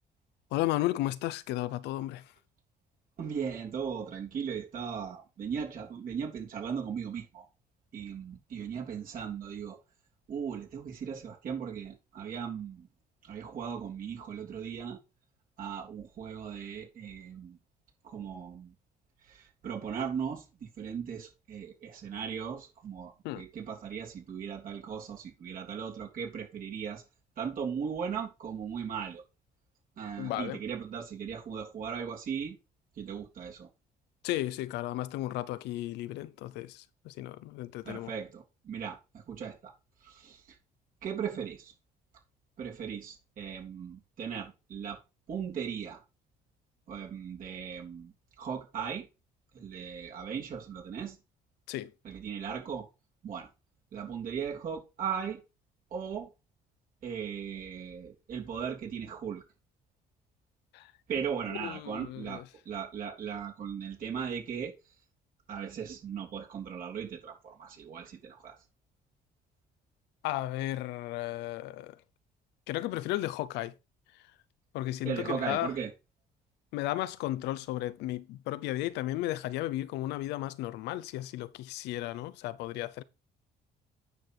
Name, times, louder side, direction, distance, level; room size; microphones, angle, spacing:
voice 1, 0.5-2.3 23.2-23.5 30.2-30.6 34.2-38.1 51.7-51.9 60.7-60.9 61.5-62.4 70.2-72.0 72.7-73.7 74.7-75.7 76.7-83.0, left 15 dB, 90° left, 0.8 m, -34 dB
voice 2, 3.2-7.5 7.9-9.8 10.3-12.9 13.2-15.0 15.6-17.6 18.0-18.7 19.3-27.0 27.4-29.2 30.0-32.6 33.0-33.7 37.8-39.7 40.0-40.4 41.0-41.7 42.6-45.0 45.3-46.0 46.9-49.1 49.5-51.2 52.0-52.9 53.2-53.5 53.9-55.4 55.9-56.3 57.0-59.4 61.1-64.7 65.5-68.5 75.0-75.9, right 7 dB, 55° right, 3.3 m, -38 dB
9.2 x 6.1 x 4.9 m
cardioid pair, 110°, 17 cm